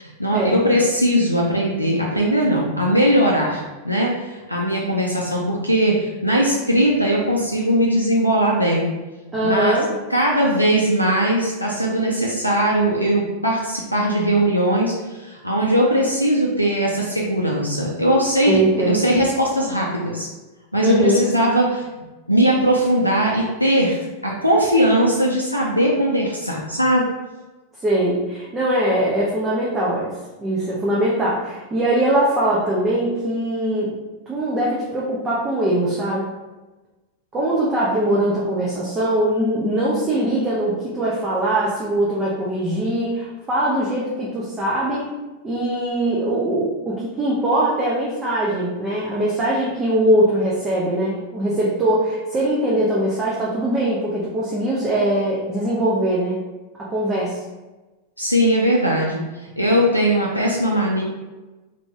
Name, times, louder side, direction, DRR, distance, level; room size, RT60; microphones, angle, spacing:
voice 1, 0.0-8.9 9.3-9.8 10.1-20.3 20.7-21.9 22.3-27.1 58.2-61.0, equal, 90° left, -3 dB, 0.5 m, -19 dB
voice 2, 9.3-9.9 18.4-19.0 20.8-21.3 27.8-30.1 30.4-33.9 34.3-36.3 37.3-45.1 45.4-56.4 56.8-57.4, right 1 dB, 20° right, -6 dB, 0.9 m, -21 dB
3.8 x 3.6 x 3.2 m, 1.1 s
figure-of-eight pair, 90°, 0 cm